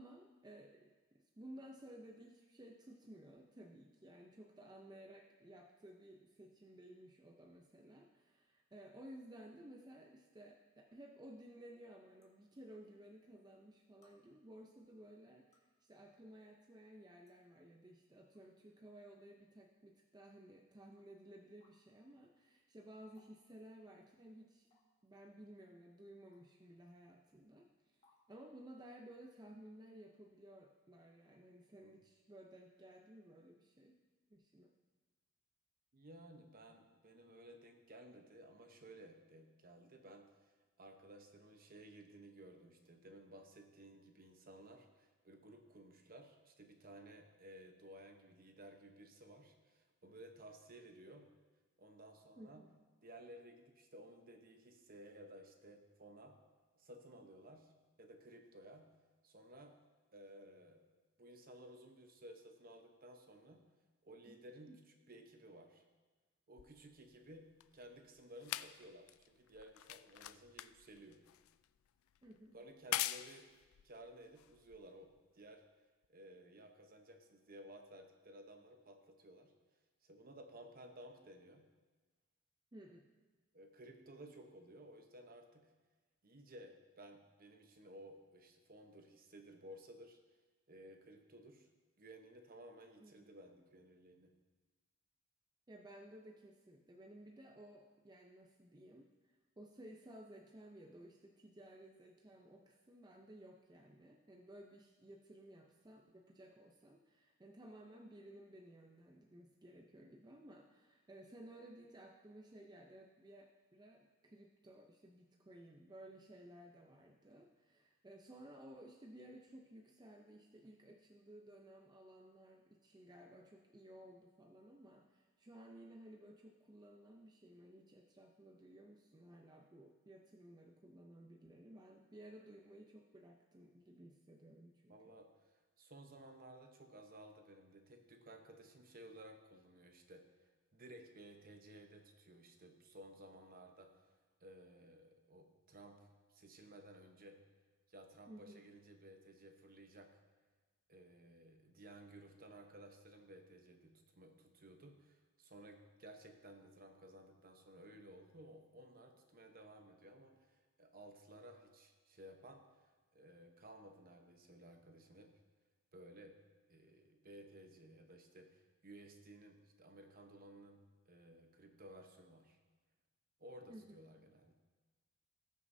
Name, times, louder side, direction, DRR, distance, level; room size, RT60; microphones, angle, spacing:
voice 1, 0.0-24.7 25.0-28.0 28.3-34.0 34.3-34.7 52.4-52.7 64.3-64.4 64.7-64.8 72.2-72.6 82.7-83.0 93.0-93.3 95.7-135.0 148.3-148.6 173.7-174.0, right 1 dB, 20° right, 1 dB, 0.5 m, -57 dB
sound 1, 10.9-11.0 12.2-12.3 13.3-13.4 14.0-14.2 15.3-15.8 16.7-16.8 17.3-17.4 18.1-18.4 18.9-19.0 20.0-20.1 20.9-21.1 21.6-21.8 23.1-23.3 23.6-23.7 24.7-25.1 26.3-26.5 26.9-27.0 28.0-28.2, left 3 dB, 35° left, 1.6 m, -74 dB
voice 2, 35.9-51.3 51.8-52.6 53.0-56.4 56.8-57.7 58.0-58.9 59.2-59.7 60.1-60.9 61.2-63.6 64.0-64.7 65.1-65.8 66.5-67.5 67.7-71.2 72.5-73.4 73.8-75.6 76.1-79.5 80.0-81.7 83.5-85.7 86.2-90.2 90.7-91.7 92.0-94.3 134.9-135.3 135.8-147.4 147.9-150.2 150.9-165.3 165.9-166.3 166.7-170.8 171.1-172.6 173.4-174.5, right 1 dB, 45° right, 5 dB, 0.9 m, -57 dB
sound 2, 66.6-75.2 76.0-76.1, left 14 dB, 75° left, 0.3 m, -45 dB
19.0 x 6.4 x 2.7 m, 1.3 s
head